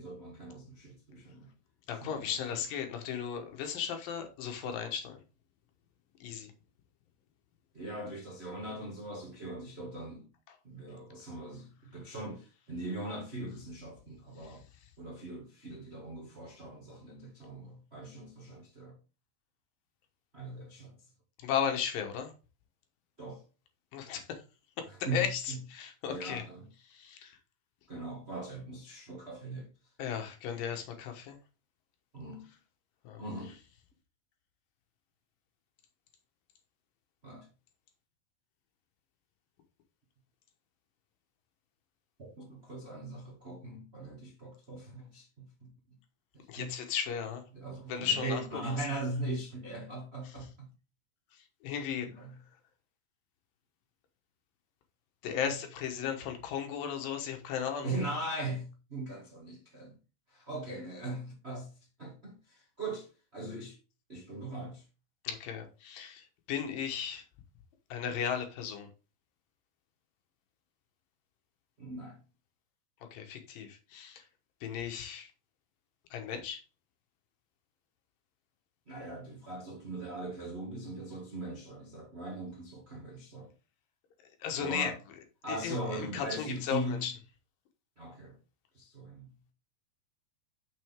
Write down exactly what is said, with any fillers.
sollte man keinen aus den Geschichtsbüchern. Ne? Ja, guck mal, wie schnell das geht. Nachdem du Wissenschaftler, sofort einsteigen. Easy. Ja, durch das Jahrhundert und sowas, okay. Und ich glaube dann, ja, was haben wir, es gibt schon in dem Jahrhundert viele Wissenschaften, aber, oder viele, viele, die darum geforscht haben und Sachen entdeckt haben. Aber Einstein ist wahrscheinlich der, einer der Charts. War aber nicht schwer, oder? Doch. Echt? Okay. Ja, genau, warte, ich muss einen Schluck Kaffee nehmen. Ja, gönn dir erstmal Kaffee. Mhm. Ja. Mhm. Warte. Ich muss nur kurz eine Sache gucken, weil hätte ich Bock drauf. Jetzt wird's schwer, ne? Ja, wenn du schon nachguckst. Nein, das ist nicht schwer. Irgendwie der erste Präsident von Kongo oder sowas, ich habe keine Ahnung. Nein, den kannst du auch nicht kennen. Okay, ne, passt. Gut, also ich, ich bin bereit. Okay. Bin ich eine reale Person? Nein. Okay, fiktiv. Bin ich ein Mensch? Naja, du fragst, ob du eine reale Person bist und jetzt sollst du ein Mensch sein. Ich sag nein, dann kannst du auch kein Mensch sein. Also nee, Ach im, so, im Karton gibt es ja auch Menschen. Okay, bist du ein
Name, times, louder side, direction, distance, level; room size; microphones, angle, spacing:
voice 1, 0.0-1.5 1.9-2.6 7.7-10.3 10.6-14.6 15.0-18.9 20.3-20.9 23.2-23.4 24.9-25.6 26.1-26.7 27.9-29.7 32.1-32.5 33.2-33.5 37.2-37.5 42.2-45.7 46.3-46.8 47.5-50.7 52.0-52.4 57.8-59.9 60.3-61.7 62.0-63.1 63.3-63.8 64.1-64.8 71.8-72.2 78.9-83.5 84.6-85.0 85.4-87.1 88.0-88.4 88.7-89.3, right 2 dB, 80° right, 0.5 m, -40 dB
voice 2, 1.9-5.2 6.2-6.5 21.4-22.3 23.9-24.2 25.1-26.4 27.0-27.3 30.0-31.4 33.1-33.2 46.5-47.4 47.9-48.4 48.7-48.8 51.6-52.1 55.2-57.9 65.2-67.2 67.9-68.9 73.1-74.2 74.6-75.3 76.1-76.6 84.4-84.9 85.5-87.1, left 8 dB, 70° left, 2.7 m, -35 dB
6.4 x 6.1 x 3.5 m
omnidirectional pair, 4.4 m